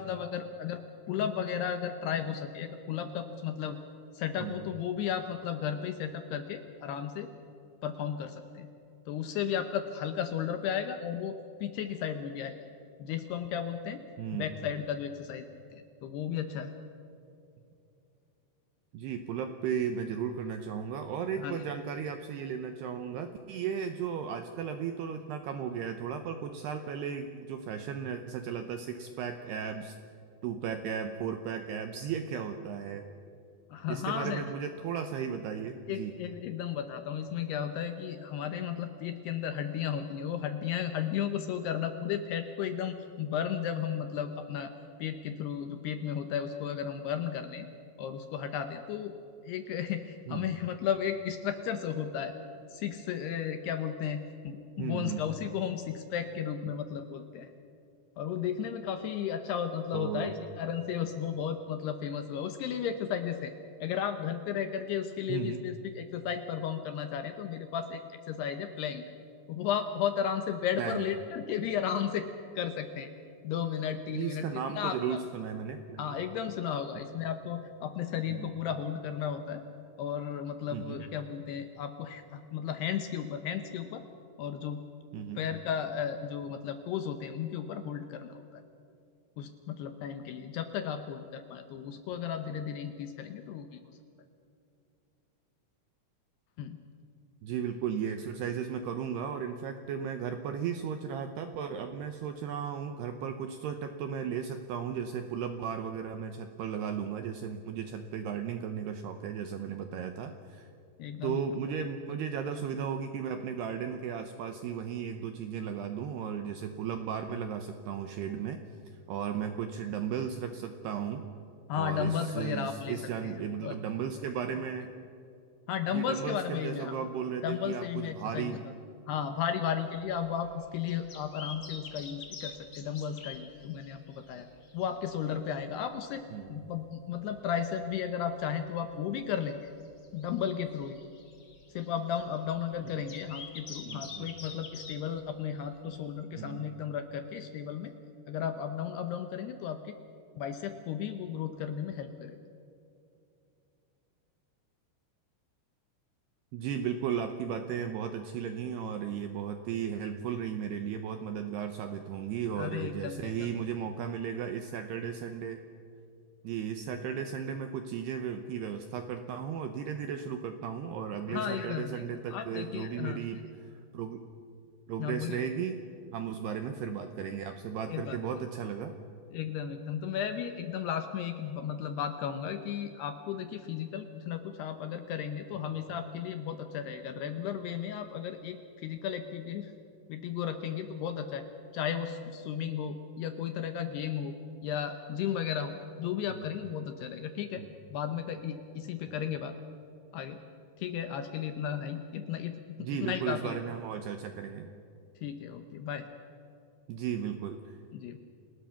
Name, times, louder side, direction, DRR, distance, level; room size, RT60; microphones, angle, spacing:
voice 1, 0.0-3.8 4.1-7.3 7.8-8.7 9.1-12.7 13.0-14.0 14.4-15.5 15.7-16.7 21.4-21.6 33.7-34.4 35.9-44.7 45.0-47.7 48.0-49.1 49.5-52.3 52.7-57.5 58.2-63.5 63.8-68.0 68.3-69.1 69.5-72.3 72.5-73.1 73.4-74.5 74.8-75.2 76.0-79.6 80.0-84.0 84.4-84.8 85.4-88.6 89.4-93.8 96.6-96.8 111.0-111.4 121.7-123.4 123.6-123.8 125.7-126.9 127.4-128.6 129.1-134.5 134.7-136.2 136.5-139.7 140.1-141.0 141.7-147.9 148.3-149.9 150.4-152.4 162.6-163.5 171.3-172.0 172.3-173.2 175.0-175.4 177.9-178.2 179.3-189.7 190.1-191.4 191.7-194.3 194.6-197.6 197.9-199.6 200.1-200.4 200.8-202.6 203.0-203.6 205.2-206.1 207.9-208.2, left 8 dB, 80° left, 8 dB, 2.4 m, -34 dB
voice 2, 14.2-14.7 18.9-29.9 30.4-33.0 33.9-36.2 50.3-50.6 54.8-55.3 59.9-60.4 65.3-65.6 70.8-71.0 74.1-76.2 78.3-78.5 80.7-81.0 85.1-85.5 97.4-110.7 111.2-121.2 121.8-124.9 125.9-128.7 136.3-136.5 143.9-144.3 146.3-146.6 156.5-165.6 166.4-174.2 174.9-175.9 176.1-179.0 196.3-196.4 197.6-197.7 202.8-204.7 206.9-207.8, right 7 dB, 80° right, 7 dB, 2.4 m, -35 dB
sound 1, 129.8-135.8 136.0-136.1 136.4-136.5 136.8-136.9 137.4-138.3 138.6-138.7 139.4-146.1, left 5 dB, 55° left, 1.4 m, -47 dB
30.0 x 19.5 x 5.8 m, 2.6 s
omnidirectional pair, 5.9 m